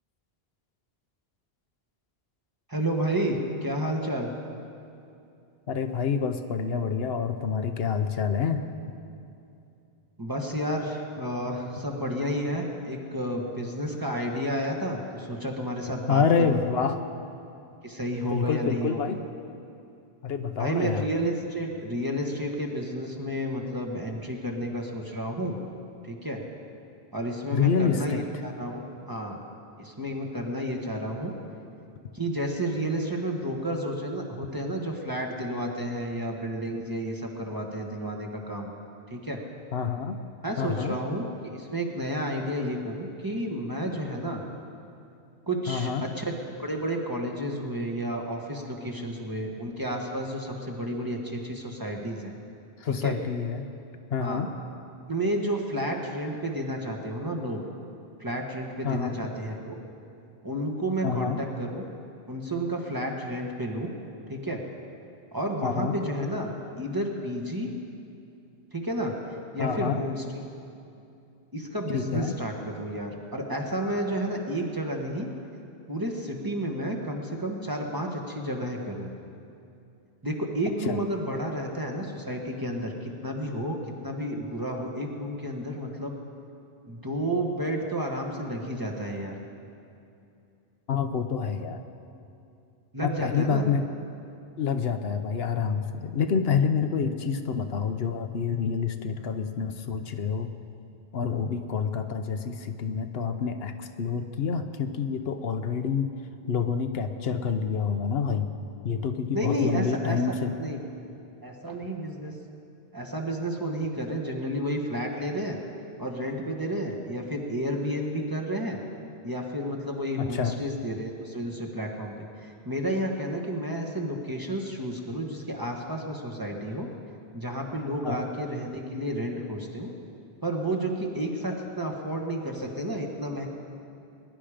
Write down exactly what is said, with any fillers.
Hello भाई। क्या हाल चाल। अरे भाई बस बढ़िया बढ़िया। और तुम्हारी क्या हालचाल है? बस यार, अ, सब बढ़िया ही है। एक बिजनेस का आइडिया आया था तो सोचा तुम्हारे साथ बात अरे कर लूं वाह। कि सही होगा बिल्कुल या नहीं बिल्कुल होगा। भाई। अरे बताओ भाई ना मैं यार। रियल एस्टेट रियल एस्टेट के बिजनेस में मतलब एंट्री करने का सोच रहा हूँ। ठीक है। और इसमें मैं रियल करना ये एस्टेट। चाह रहा हूँ। हाँ, इसमें मैं करना ये चाह रहा हूँ कि जैसे रियल एस्टेट में ब्रोकर्स होते हैं ना होते हैं ना जो फ्लैट दिलवाते हैं या बिल्डिंग्स या ये सब करवाते हैं दिलवाने का काम। ठीक है। हाँ हाँ। मैं हाँ सोच हाँ। रहा हूँ कि इसमें एक नया आइडिया ये करूँ कि मैं जो है ना हाँ कुछ हाँ। अच्छे अच्छे बड़े बड़े कॉलेजेस हुए या ऑफिस लोकेशंस हुए उनके आसपास जो सबसे बड़ी बड़ी अच्छी अच्छी सोसाइटीज हैं। ठीक है। सोसाइटी है। हाँ हाँ। हाँ। उनमें जो फ्लैट रेंट पे देना चाहते हो ना लोग, फ्लैट रेंट पे हाँ देना हाँ। चाहते हैं लोग, उनको मैं हाँ हाँ। कांटेक्ट करूँ, उनसे उनका फ्लैट रेंट पे लूँ। ठीक है। और हाँ वहां हाँ। पे जो है ना इधर पीजी, ठीक है ना, या हाँ फिर हाँ। होम स्टे, इसका ठीक है। बिजनेस स्टार्ट करूं यार। और ऐसा मैं जो है ना एक जगह नहीं, पूरे सिटी में मैं कम से कम चार पांच अच्छी जगहें करूं। देखो, एक अच्छा। रूम अगर बड़ा रहता है ना सोसाइटी के अंदर, कितना भी हो कितना भी बुरा हो, एक रूम के अंदर मतलब दो बेड तो आराम से लग ही जाता है यार। हाँ वो तो है यार। लग और जाता पहली है ना। बात में लग जाता है भाई आराम से। लेकिन पहले मेरे को एक चीज़ तो बताओ, जो आप ये रियल एस्टेट का बिजनेस सोच रहे हो और वो भी कोलकाता जैसी सिटी में, तो आपने एक्सप्लोर किया? क्योंकि ये तो ऑलरेडी लोगों ने कैप्चर कर लिया होगा ना भाई। ये तो क्योंकि नहीं बहुत नहीं, लंबे ऐसा टाइम ऐसा से। नहीं, ऐसा नहीं बिजनेस, ऐसा बिजनेस वो नहीं कर रहे। जनरली वही फ्लैट ले रहे हैं और रेंट पे दे रहे हैं, या फिर एयरबीएनबी कर रहे हैं, या फिर मतलब वही होम अच्छा। स्टेज दे रहे हैं दूसरे दूसरे प्लेटफॉर्म पे। मेरा यहाँ कहना है कि मैं ऐसे लोकेशंस चूज करूँ जिसके आसपास में सोसाइटी हो, जहाँ पे लोग हाँ आके रहने के लिए रेंट खोजते हो। पर वो जो कि एक साथ इतना अफोर्ड नहीं कर सकते ना, इतना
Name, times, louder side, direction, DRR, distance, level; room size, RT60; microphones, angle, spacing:
voice 1, 2.7-4.3 10.2-16.6 17.8-19.0 20.6-25.6 26.0-26.4 27.1-29.4 29.8-31.3 32.1-38.7 39.1-39.4 40.4-44.4 45.5-46.3 46.6-52.3 52.9-53.1 54.2-54.4 55.1-57.6 58.2-59.8 60.4-61.8 62.3-63.9 64.3-64.6 65.3-66.5 66.8-67.7 68.7-69.1 69.5-70.4 71.5-75.3 75.9-79.1 80.2-83.8 84.0-86.1 86.9-89.3 92.9-93.6 101.4-101.5 109.3-110.8 111.4-112.3 112.9-115.6 116.0-118.8 119.2-122.1 122.4-126.9 127.3-129.9 130.4-133.5, equal, 20° right, 0 dB, 1.5 m, -31 dB
voice 2, 5.7-8.6 16.1-17.0 18.2-19.2 20.2-21.0 27.5-28.3 39.7-40.2 40.6-41.0 45.7-46.0 52.8-53.7 54.1-54.5 58.8-59.2 61.0-61.4 65.6-65.9 69.6-70.0 71.9-72.3 80.8-81.0 90.9-91.8 93.0-93.9 94.6-100.5 101.1-106.1 106.5-108.5 108.8-110.5 120.2-120.6 128.0-128.2, left 6 dB, 75° left, 7 dB, 1.0 m, -27 dB
21.5 x 11.0 x 5.1 m, 2.6 s
omnidirectional pair, 1.0 m